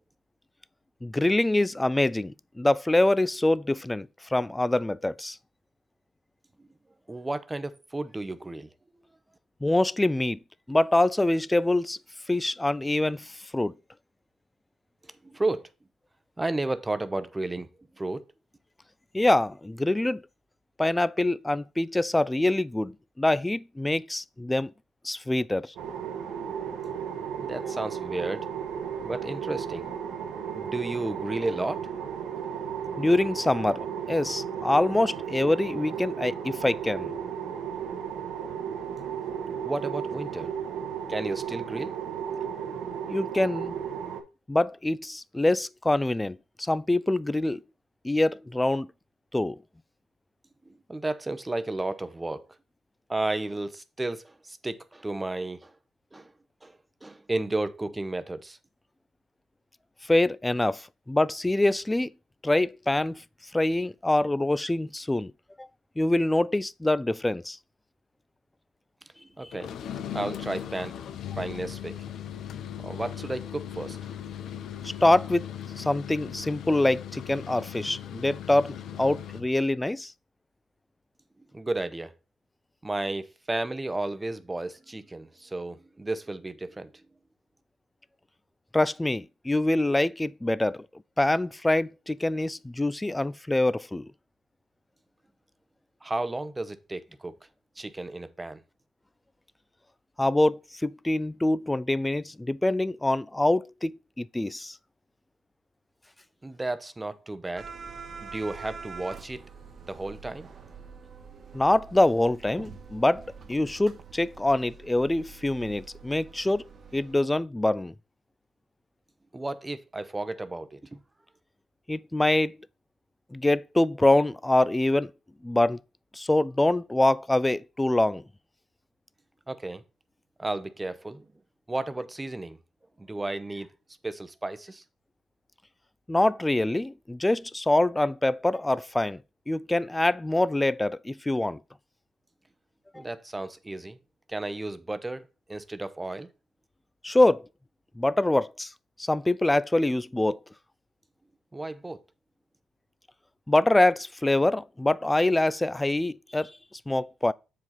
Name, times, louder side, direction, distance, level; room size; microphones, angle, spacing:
voice 1, 1.0-5.4 9.6-10.4 10.7-12.0 12.3-13.7 19.1-20.2 20.8-24.7 25.0-25.7 33.0-37.1 43.1-43.7 44.5-47.6 48.0-48.9 49.3-49.6 60.1-62.1 62.4-63.2 63.5-65.3 65.6-65.7 66.0-67.6 74.8-75.5 75.8-80.1 88.7-90.9 91.2-94.1 100.2-104.8 111.5-116.7 116.9-117.9 121.9-122.6 123.3-125.1 125.4-125.8 126.1-128.2 136.1-139.2 139.5-141.6 142.9-143.0 147.0-147.5 148.0-148.7 149.0-150.4 153.5-156.5 156.9-157.3, left 1 dB, 10° left, 0.3 m, -25 dB
voice 2, 7.1-8.7 15.2-15.7 16.4-17.7 18.0-18.2 27.4-28.5 29.0-29.9 30.5-31.9 39.2-39.4 39.6-40.5 41.1-41.9 50.7-52.5 53.1-55.7 56.1-56.3 56.6-58.6 69.2-69.7 70.1-71.0 71.4-72.0 72.8-74.0 81.5-82.1 82.8-86.9 96.0-97.3 97.8-98.6 106.4-107.7 108.2-109.4 109.9-110.5 119.3-120.8 129.5-129.8 130.4-131.3 131.7-132.6 133.0-133.7 134.0-134.8 142.9-144.0 144.3-146.3 151.5-152.0, right 2 dB, 15° right, 0.7 m, -33 dB
sound 1, 25.8-44.2, right 8 dB, 85° right, 1.3 m, -34 dB
sound 2, 69.5-79.5, left 10 dB, 70° left, 0.6 m, -38 dB
sound 3, 107.6-117.2, right 5 dB, 45° right, 1.0 m, -45 dB
7.2 x 4.9 x 4.0 m
cardioid pair, 90°, 0 cm